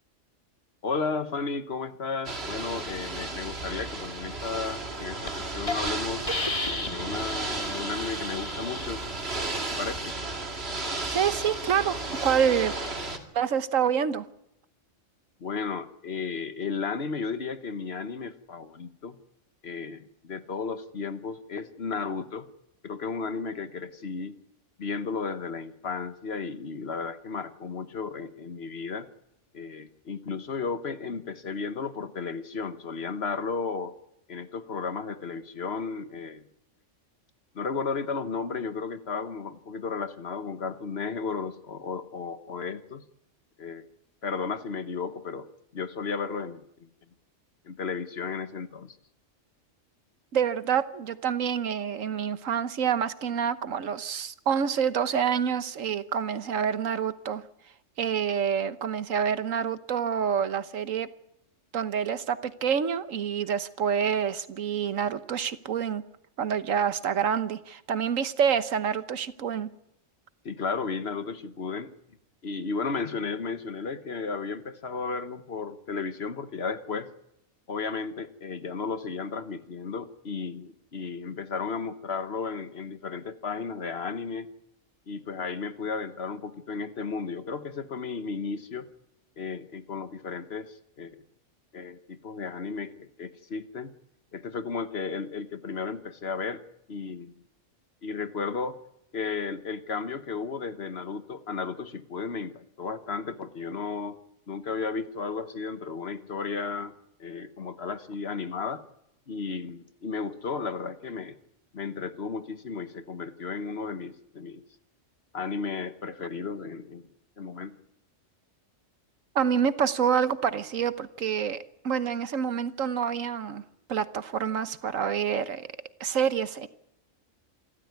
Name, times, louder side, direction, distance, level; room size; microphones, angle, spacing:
voice 1, 0.8-9.0 9.7-10.1 15.4-19.2 19.6-22.5 22.8-24.4 24.8-29.1 29.5-33.9 34.3-36.4 37.5-43.0 43.6-43.8 44.2-45.5 45.7-46.9 47.6-49.0 70.4-71.9 72.4-77.1 77.7-84.5 85.1-88.9 89.4-91.2 91.7-93.9 94.3-96.6 96.9-97.3 98.0-98.8 99.1-104.2 104.5-106.9 107.2-108.8 109.3-111.3 111.7-114.6 115.3-117.1 117.4-117.7, left 5 dB, 55° left, 1.4 m, -34 dB
Ocean / Boat Water vehicle, 2.3-13.2, right 2 dB, 50° right, 2.8 m, -34 dB
Hiss, 4.9-5.0 5.3-5.4 5.7-5.9 6.3-8.9, left 2 dB, 25° left, 1.9 m, -33 dB
voice 2, 11.1-12.7 13.3-14.2 50.3-57.4 58.0-61.1 61.7-66.0 66.4-69.7 119.3-121.6 121.8-123.6 123.9-125.7 126.0-126.7, right 7 dB, 85° right, 1.5 m, -27 dB
27.0 x 14.0 x 9.5 m
omnidirectional pair, 1.3 m